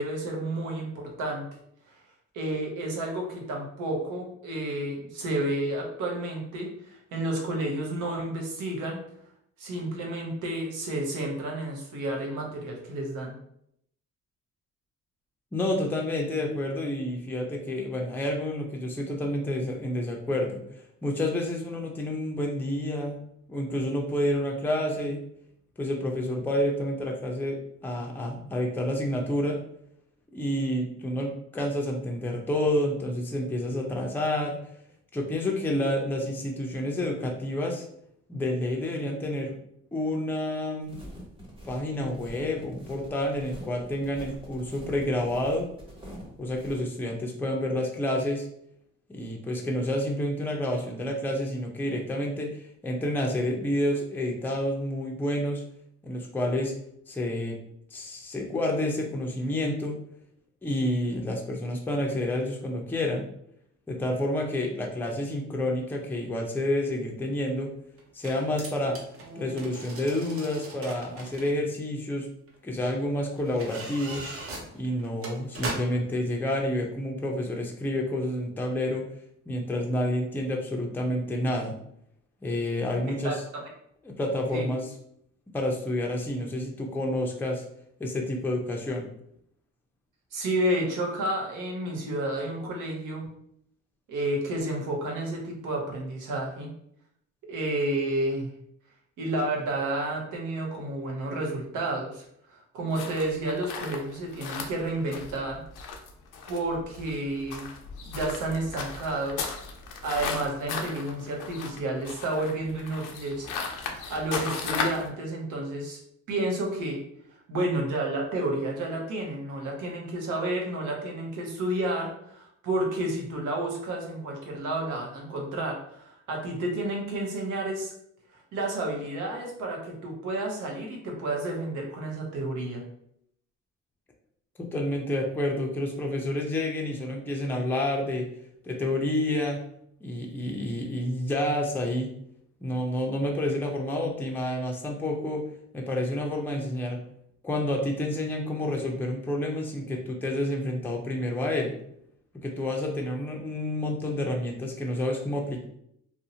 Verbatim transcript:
debe ser muy importante. Eh, es algo que tampoco eh, se ve actualmente. En los colegios no investigan, simplemente se centran en estudiar el material que les dan. No, totalmente de acuerdo y fíjate que, bueno, hay algo en lo que yo estoy totalmente desa- en desacuerdo. Muchas veces uno no tiene un buen día o incluso no puede ir a una clase, pues el profesor va directamente a la clase a, a, a dictar la asignatura y tú no alcanzas a entender todo, entonces te empiezas a atrasar. Yo pienso que la- las instituciones educativas de ley deberían tener una página web o un portal en el cual tengan el curso pregrabado, o sea que los estudiantes puedan ver las clases y pues que no sea simplemente una grabación de la clase, sino que directamente entren a hacer videos editados muy buenos en los cuales se, se guarde ese conocimiento y las personas puedan acceder a ellos cuando quieran, de tal forma que la clase sincrónica, que igual se debe seguir teniendo, sea más para resolución de dudas, para hacer ejercicios, que sea algo más colaborativo y no simplemente llegar y ver cómo un profesor escribe cosas en un tablero mientras nadie entiende absolutamente nada. Eh, hay muchas Exactamente. Sí. plataformas para estudiar así, no sé si tú conozcas este tipo de educación. Sí, de hecho acá en mi ciudad hay un colegio eh, que se enfoca en ese tipo de aprendizaje. eh, y la verdad ha tenido como buenos resultados. Como te decía, los colegios se tienen que reinventar porque ya están estancados. Además, la inteligencia artificial está volviendo inútiles a los estudiantes, entonces pienso que, bueno, ya la teoría ya la tienen, no la tienen que saber, no la tienen que estudiar, porque si tú la buscas en cualquier lado la van a encontrar. A ti te tienen que enseñar es las habilidades para que tú puedas salir y te puedas defender con esa teoría. Totalmente de acuerdo, que los profesores lleguen y solo empiecen a hablar de, de teoría y, y- y- y ya hasta ahí. No, no, no me parece la forma óptima, además tampoco me parece una forma de enseñar cuando a ti te enseñan cómo resolver un problema sin que tú te hayas enfrentado primero a él, porque tú vas a tener un, un montón de herramientas que no sabes cómo aplicar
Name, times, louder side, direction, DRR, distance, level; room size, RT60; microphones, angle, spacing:
voice 1, 0.0-1.4 1.9-2.0 2.3-9.0 9.6-13.4 83.2-83.6 84.5-84.7 90.3-93.3 94.1-96.7 97.5-98.5 99.2-105.6 106.5-107.7 108.1-109.5 110.0-113.5 114.1-116.0 116.3-117.0 117.5-127.9 128.3-132.8, right 1 dB, 85° right, 0 dB, 0.8 m, -31 dB
voice 2, 15.5-20.6 21.0-23.2 23.5-25.2 25.8-29.6 30.3-34.6 35.1-37.8 38.3-39.5 39.9-40.9 41.6-45.7 46.4-48.5 49.1-55.6 56.0-56.7 57.1-57.6 57.9-60.0 60.6-63.3 63.9-67.7 68.1-69.0 69.4-72.3 72.6-74.2 74.7-79.0 79.5-81.8 82.4-83.4 84.0-84.9 85.5-87.6 88.0-89.1 134.6-138.3 138.6-139.6 140.0-142.1 142.6-145.4 145.7-147.0 147.4-151.8 152.3-155.6, left 1 dB, 5° left, 0 dB, 0.4 m, -29 dB
sound 1, 40.8-46.8, equal, 20° right, 0.9 m, -45 dB
sound 2, 66.6-66.7 68.0-71.5 72.5-72.6 73.4-76.1 76.6-76.7, right 2 dB, 45° right, 0.7 m, -39 dB
Walking on gravel, 102.9-115.1, left 5 dB, 85° left, 0.5 m, -36 dB
2.5 x 2.1 x 2.7 m, 0.72 s
cardioid pair, 90°, 30 cm